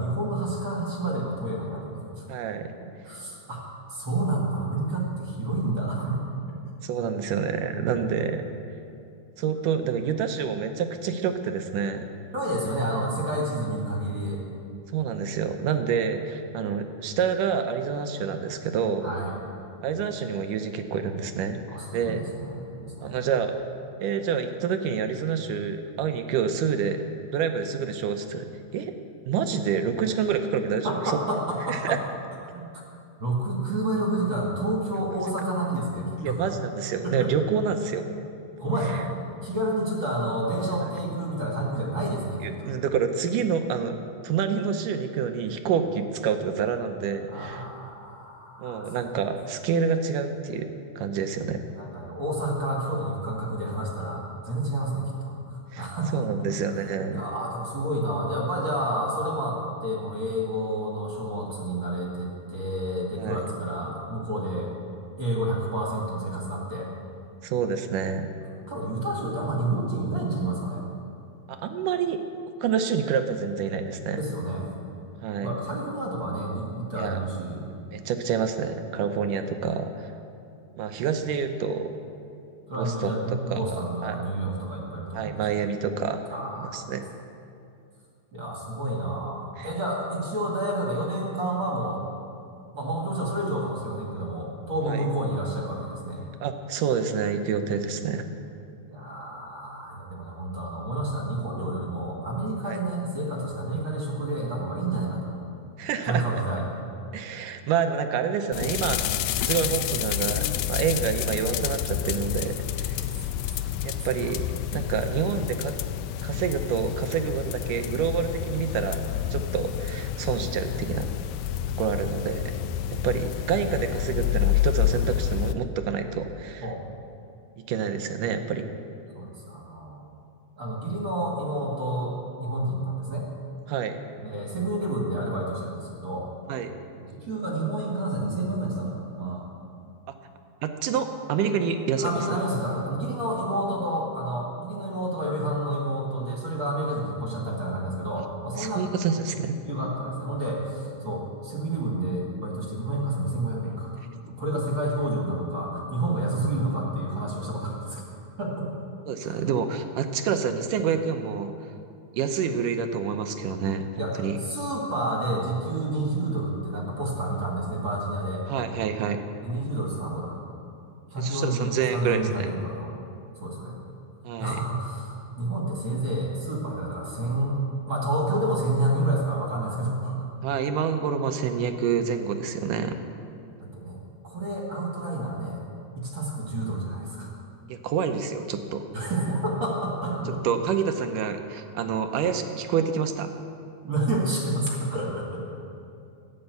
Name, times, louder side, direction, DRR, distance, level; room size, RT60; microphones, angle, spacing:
voice 1, 0.0-2.2 3.0-6.2 12.3-14.4 19.0-19.4 21.7-23.3 30.8-32.0 32.5-32.6 33.2-36.4 37.0-37.3 38.6-39.1 39.4-42.7 47.3-49.0 51.7-55.4 55.8-56.4 57.1-64.7 65.2-66.9 68.7-70.8 74.1-74.7 75.4-77.6 82.7-85.4 86.3-86.9 88.3-92.0 92.7-96.2 98.9-105.3 106.0-106.6 126.6-126.8 129.1-130.1 130.6-133.3 134.2-136.3 136.9-139.4 142.0-148.8 149.6-153.9 154.2-158.0 158.4-158.7 159.2-159.4 164.0-168.4 169.4-170.4 171.1-172.9 173.4-173.8 174.4-180.2 183.6-185.6 185.9-187.3 188.9-190.4 193.8-195.4, right 1 dB, 40° right, -2 dB, 2.4 m, -29 dB
voice 2, 2.3-2.7 6.8-8.5 9.4-12.1 14.9-19.1 19.8-21.6 21.9-22.2 23.0-23.5 24.0-27.0 27.3-28.5 28.7-28.9 29.3-31.2 31.7-32.0 36.2-38.0 38.8-39.0 42.4-44.0 44.2-47.7 48.6-50.7 51.0-51.6 55.7-57.2 63.2-63.4 67.4-68.3 71.5-72.2 72.6-74.2 75.2-75.5 77.0-77.2 77.9-80.1 80.8-81.9 82.8-83.1 83.5-84.2 85.1-86.2 86.6-87.1 89.6-89.7 94.8-95.0 96.4-98.3 102.6-102.8 105.8-106.2 107.1-109.0 109.4-113.0 113.8-115.7 116.2-119.0 119.3-121.1 121.8-122.5 123.0-126.7 127.7-128.7 133.7-134.0 136.5-136.8 140.6-142.4 148.6-149.6 159.1-161.5 162.1-164.4 168.5-169.2 171.2-172.5 174.2-174.6 180.4-183.0 187.7-188.8 190.4-193.3, right 7 dB, 75° right, 7 dB, 2.1 m, -28 dB
sound 1, 108.5-125.5, left 11 dB, 85° left, 1.8 m, -29 dB
14.5 x 8.9 x 8.1 m, 2.5 s
omnidirectional pair, 4.2 m